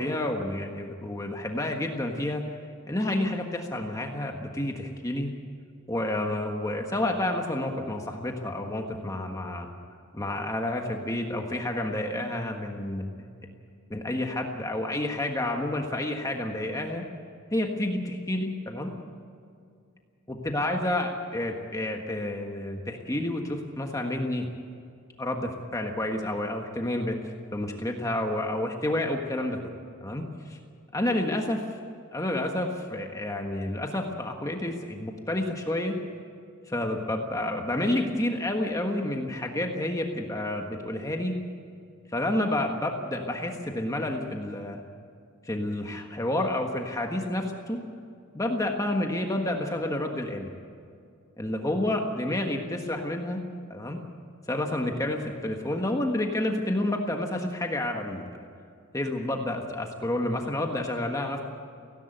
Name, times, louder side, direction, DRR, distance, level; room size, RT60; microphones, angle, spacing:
voice 1, 0.0-2.4 2.9-5.3 5.9-9.7 10.1-13.3 13.9-17.0 17.5-18.9 20.3-24.5 25.2-27.2 27.5-29.6 30.0-30.6 30.9-31.6 32.1-35.9 36.7-41.3 42.1-44.8 45.4-47.8 48.3-50.5 51.4-53.4 53.7-54.0 54.5-58.5 58.9-61.4, left 1 dB, 15° left, 2 dB, 1.4 m, -29 dB
17.5 x 17.0 x 9.0 m, 2.3 s
head